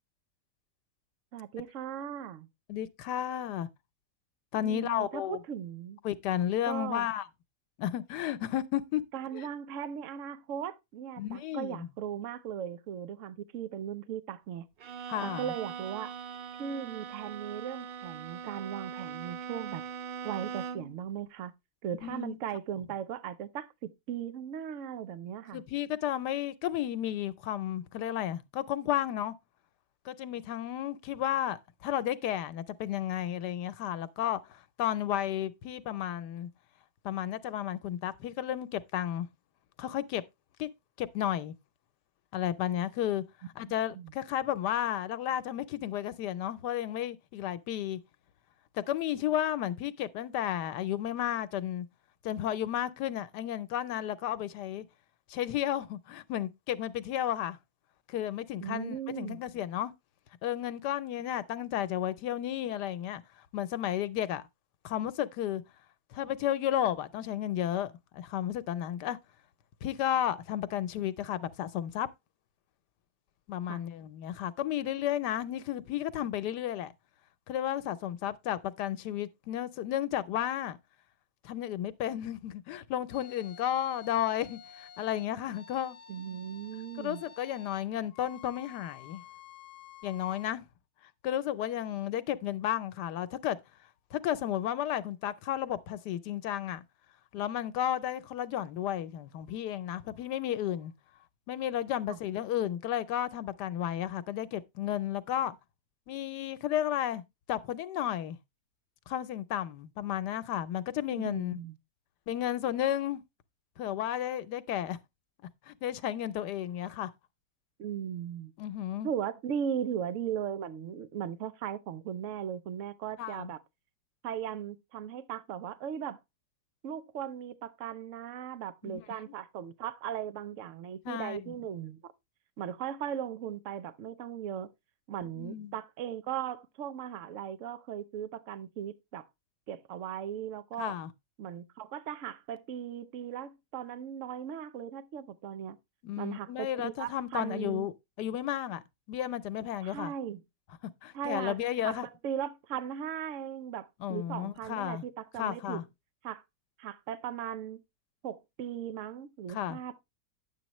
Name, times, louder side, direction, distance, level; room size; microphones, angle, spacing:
voice 1, 1.3-2.5 4.6-6.0 6.7-7.1 9.1-14.7 15.2-16.1 16.6-19.8 20.2-21.5 21.8-25.6 43.9-44.1 58.6-59.4 73.7-73.8 86.1-87.2 102.1-102.2 111.1-111.8 117.8-118.5 119.0-123.6 124.2-126.2 126.8-132.0 132.6-134.7 135.1-139.3 139.7-140.9 141.4-145.8 146.2-147.9 149.8-150.4 151.1-151.6 151.8-152.0 152.2-155.8 156.2-156.4 156.8-157.8 158.2-160.0, right 9 dB, 60° right, 0.9 m, -38 dB
voice 2, 2.7-3.7 4.5-5.4 6.0-7.3 7.8-9.0 9.3-9.5 11.2-11.9 15.1-15.5 22.0-22.4 25.5-29.3 30.0-36.5 37.0-39.3 39.8-40.2 40.6-40.7 41.0-41.5 42.3-43.2 43.6-48.0 48.7-51.9 52.2-54.9 55.3-57.6 58.1-59.9 60.4-63.2 63.5-64.4 64.8-65.6 66.1-69.2 69.8-72.1 73.5-76.9 77.5-80.8 81.4-86.0 87.0-89.2 90.0-90.6 91.2-93.6 94.1-96.8 97.3-100.9 101.5-105.6 106.1-107.2 107.5-108.4 109.1-111.6 112.3-113.2 113.8-115.0 115.7-117.1 118.6-119.1 123.2-123.5 128.8-129.0 131.0-131.5 135.3-135.7 140.8-141.1 146.0-148.8 149.1-150.1 151.0-152.1 154.0-155.0 155.4-155.8 159.5-159.8, left 11 dB, 90° left, 1.3 m, -33 dB
Bowed string instrument, 14.8-21.0, right 7 dB, 75° right, 0.5 m, -41 dB
sound 1, 82.7-90.5, left 8 dB, 60° left, 1.1 m, -51 dB
10.0 x 7.6 x 3.0 m
omnidirectional pair, 1.7 m